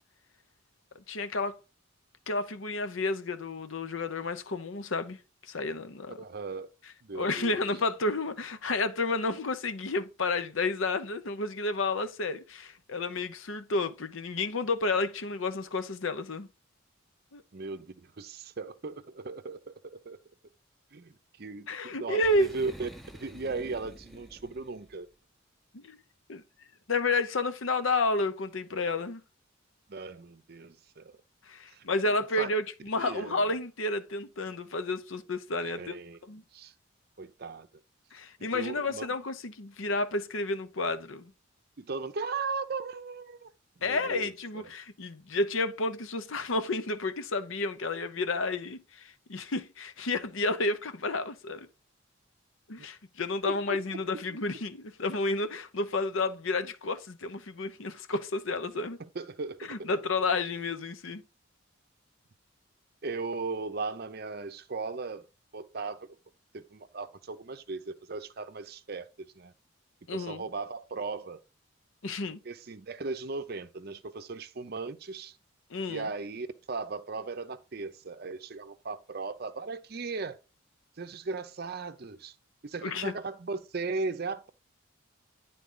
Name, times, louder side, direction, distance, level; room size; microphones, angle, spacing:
voice 1, 1.1-1.5 2.3-5.2 5.5-6.2 7.1-16.5 17.3-17.4 21.7-22.5 25.7-26.0 26.3-26.4 26.9-29.2 31.5-35.9 36.2-36.4 38.1-41.3 43.8-51.7 52.7-59.0 59.7-61.2 70.1-70.4 72.0-72.4 75.7-76.1 82.8-83.1, left 2 dB, 70° left, 0.8 m, -31 dB
voice 2, 6.2-6.7 7.0-7.7 17.5-20.2 20.9-25.1 29.9-31.2 31.7-31.9 32.4-32.5 33.0-33.5 35.8-36.2 36.5-36.7 37.2-37.7 38.4-39.1 41.8-43.5 43.8-44.3 53.5-54.2 54.5-54.6 59.0-59.9 63.0-65.3 65.5-66.1 66.5-69.1 69.4-69.5 70.1-71.4 72.5-75.4 75.9-80.4 81.0-82.3 82.6-84.5, right 4 dB, 45° right, 0.6 m, -37 dB
Boom, 22.2-24.9, equal, ahead, 0.7 m, -48 dB
10.5 x 3.9 x 3.8 m
head